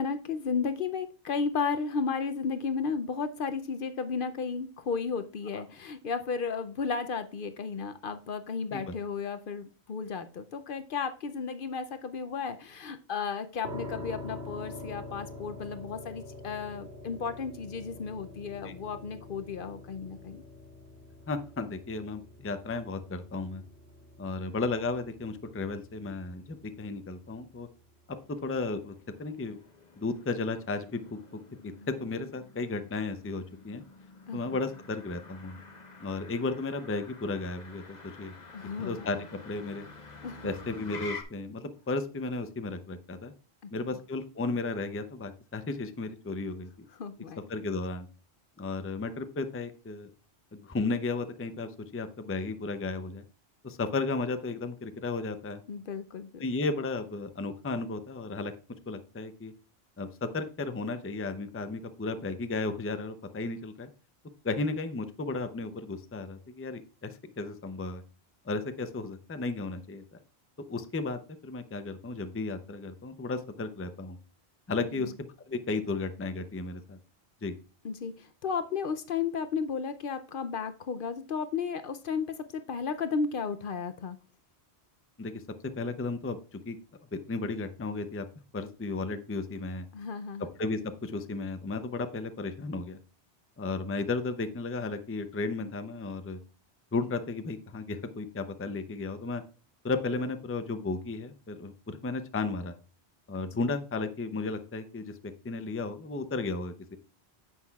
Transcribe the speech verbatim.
ना कि ज़िंदगी में कई बार हमारी ज़िंदगी में ना बहुत सारी चीज़ें कभी ना कहीं खोई होती है हाँ, या फिर अ, भुला जाती है कहीं ना आप अ, कहीं बैठे बिल्कुल। हो या फिर भूल जाते हो तो क- क्या आपकी ज़िंदगी में ऐसा कभी हुआ है अ, कि आपने कभी अपना पर्स या पासपोर्ट मतलब बहुत सारी इंपॉर्टेंट चीज़ें जिसमें होती है जी। वो आपने खो दिया हो कहीं ना कहीं। हाँ, हाँ, देखिए मैं यात्राएँ बहुत करता हूँ मैं और बड़ा लगाव है देखिए मुझको ट्रैवल से। मैं जब भी कहीं निकलता हूँ तो अब तो थोड़ा वो कहते हैं ना कि दूध का जला छाछ भी फूँक-फूँक के पीते हैं, तो मेरे साथ कई घटनाएँ ऐसी हो चुकी हैं, तो मैं बड़ा सतर्क रहता हूँ। और एक बार तो मेरा बैग ही पूरा गायब हो गया था सोचिए, कि मतलब सारे कपड़े मेरे, पैसे भी मेरे उसमें, मतलब पर्स भी मैंने उसी में रख रखा था। मेरे पास अच्छा। केवल फ़ोन मेरा रह गया था, बाकी सारी चीज़ें मेरी चोरी हो गई थी, एक ओह सफ़र के दौरान। और मैं ट्रिप पे था, एक घूमने गया हुआ था कहीं पे, आप सोचिए आपका बैग ही पूरा गायब हो जाए, तो सफ़र का मज़ा तो एकदम किरकिरा हो जाता है। बिल्कुल तो बिल्कुल। ये बड़ा अब अनोखा अनुभव था और हालाँकि मुझको लगता है कि अब सतर्क ख़ैर होना चाहिए आदमी को, आदमी का पूरा बैग ही गायब हो जा रहा है और पता ही नहीं चल रहा है। तो कहीं न कहीं मुझको बड़ा अपने ऊपर गुस्सा आ रहा था कि यार ऐसे कैसे संभव है और ऐसे कैसे हो सकता है, नहीं होना चाहिए था। तो उसके बाद से फिर मैं क्या करता हूँ, जब भी यात्रा करता हूँ तो बड़ा सतर्क रहता हूँ। हालाँकि उसके बाद भी कई दुर्घटनाएँ घटी हैं मेरे साथ। जी। जी, तो आपने उस टाइम पे आपने बोला कि आपका बैग खो गया था, तो आपने उस टाइम पे सबसे पहला कदम क्या उठाया था? देखिए, सबसे पहला कदम तो अब चूँकि अब इतनी बड़ी घटना हो गई थी, आपका पर्स भी, वॉलेट भी उसी में है, हाँ, हाँ, हाँ। कपड़े भी सब कुछ उसी में है, तो मैं तो बड़ा पहले परेशान हो गया। और मैं इधर-उधर देखने लगा, हालाँकि ट्रेन में था मैं और ढूँढ रहा था कि भाई कहाँ गया कोई, क्या पता लेके गया हो। तो मैं पूरा पहले मैंने पूरा जो बोगी है, फिर पूरा मैंने छान मारा और ढूँढा, हालाँकि मुझे लगता है कि जिस व्यक्ति ने लिया होगा वो उतर गया होगा किसी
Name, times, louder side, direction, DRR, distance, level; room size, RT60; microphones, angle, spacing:
voice 1, 0.0-20.4 34.3-34.4 38.5-39.2 40.2-40.5 43.6-43.7 47.0-47.4 55.7-56.4 75.0-75.1 77.8-84.2 89.9-90.5, left 5 dB, 60° left, 10 dB, 0.7 m, -34 dB
sound 1, 13.6-28.5, left 2 dB, 80° right, 1.8 m, -46 dB
voice 2, 21.3-23.6 24.2-27.7 28.1-29.6 30.0-31.2 31.6-33.8 34.3-35.6 36.0-38.3 38.8-39.2 39.4-39.9 40.4-43.3 43.7-46.7 47.5-48.1 48.6-50.1 50.5-53.2 53.6-55.6 56.4-58.5 58.9-59.5 60.0-63.9 64.4-68.0 68.4-70.0 70.7-74.2 74.7-75.1 75.5-77.0 77.4-77.6 85.2-85.4 85.8-86.8 87.1-88.3 88.5-89.9 90.6-93.0 93.6-96.4 96.9-99.4 99.8-102.7 103.3-107.0, left 3 dB, 15° left, 9 dB, 0.5 m, -34 dB
Motor vehicle (road), 28.1-41.2, left 3 dB, 45° left, 1.2 m, -49 dB
9.8 x 7.8 x 2.3 m, 0.38 s
omnidirectional pair, 1.1 m